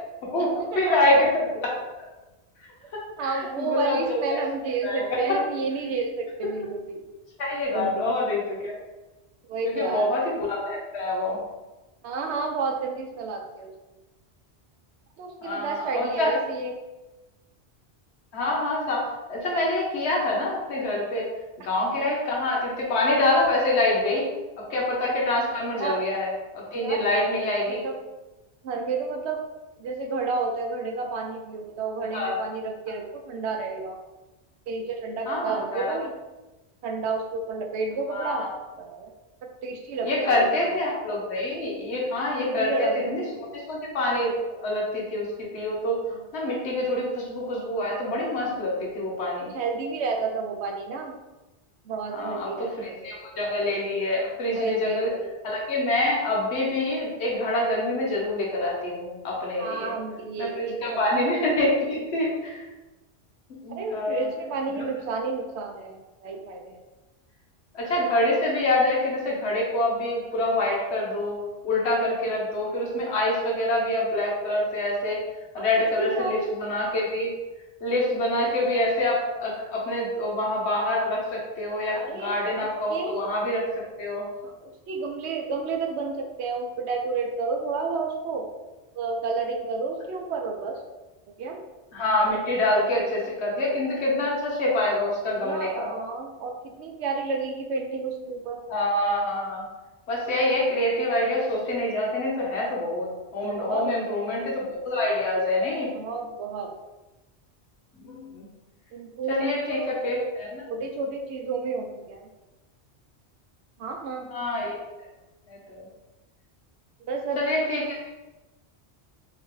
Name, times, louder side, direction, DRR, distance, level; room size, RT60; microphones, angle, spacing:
voice 1, 0.3-1.7 2.9-4.4 4.8-5.0 7.4-8.7 9.7-11.4 15.4-16.3 18.3-21.3 21.6-24.3 24.7-27.8 32.1-32.4 35.3-36.0 38.1-38.5 40.0-45.3 45.5-46.0 46.3-49.5 52.1-52.5 52.8-55.1 55.4-59.9 60.4-62.7 63.6-64.3 64.7-64.8 67.7-71.4 71.6-75.2 75.5-77.3 77.8-84.3 91.9-95.9 98.7-99.7 100.1-105.9 108.0-108.5 109.3-110.6 114.3-114.8 115.5-115.9 117.4-118.1, left 1 dB, 75° left, -3 dB, 1.2 m, -26 dB
voice 2, 3.2-7.1 7.7-8.1 9.4-10.1 12.0-13.7 15.2-16.7 22.0-22.1 24.6-24.8 25.8-26.0 26.8-27.0 27.7-27.9 28.6-29.4 29.8-34.0 34.7-36.1 36.8-38.5 38.8-39.1 39.4-40.7 42.4-43.5 46.1-46.2 48.4-48.6 49.5-51.2 51.9-53.1 54.5-55.3 59.6-61.2 62.2-62.3 63.7-66.8 75.6-75.7 76.0-76.5 81.9-82.3 82.9-83.2 84.4-88.5 88.9-90.8 91.4-91.6 92.7-92.9 95.4-98.6 103.6-104.5 105.9-106.7 108.9-109.9 110.7-112.3 113.8-114.3 117.0-117.4, right 4 dB, 80° right, 3 dB, 0.9 m, -31 dB
3.1 x 2.9 x 3.1 m, 1.1 s
omnidirectional pair, 1.1 m